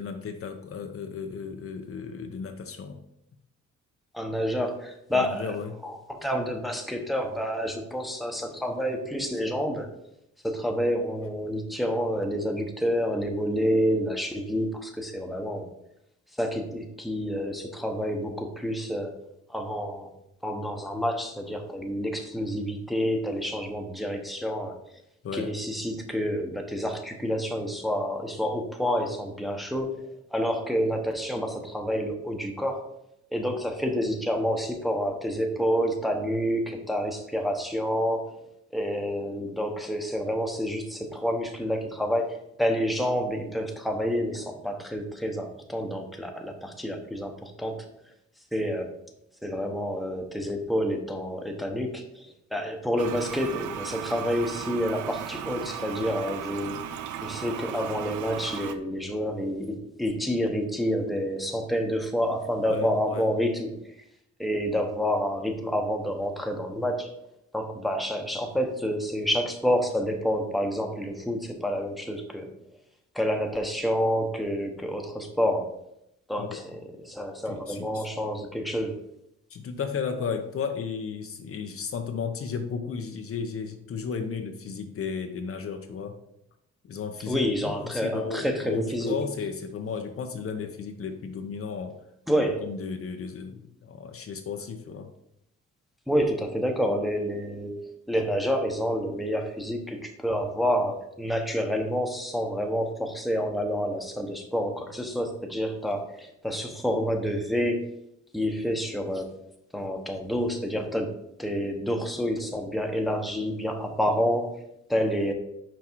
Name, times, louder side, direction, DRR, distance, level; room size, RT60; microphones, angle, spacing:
voice 1, 0.0-3.0 5.1-5.7 25.2-25.5 62.7-63.3 76.4-76.6 77.5-78.1 79.5-86.2 86.8-92.0 92.6-95.1, left 6 dB, 50° left, 6 dB, 0.8 m, -34 dB
voice 2, 4.1-5.5 5.8-10.0 10.4-15.7 16.4-19.2 19.5-20.1 20.4-24.8 25.3-30.0 30.3-32.9 33.3-38.3 38.7-47.8 48.5-49.0 49.4-56.8 57.2-63.7 64.4-67.1 67.5-72.5 73.1-75.8 76.3-79.0 87.3-89.2 92.3-92.6 96.1-97.7 98.1-107.9 108.3-109.4 109.7-114.6 114.9-115.3, equal, ahead, 3 dB, 1.1 m, -28 dB
Toilet flush, 53.0-58.8, right 9 dB, 75° right, 0.6 m, -36 dB
6.0 x 4.7 x 4.6 m, 0.80 s
cardioid pair, 90°, 30 cm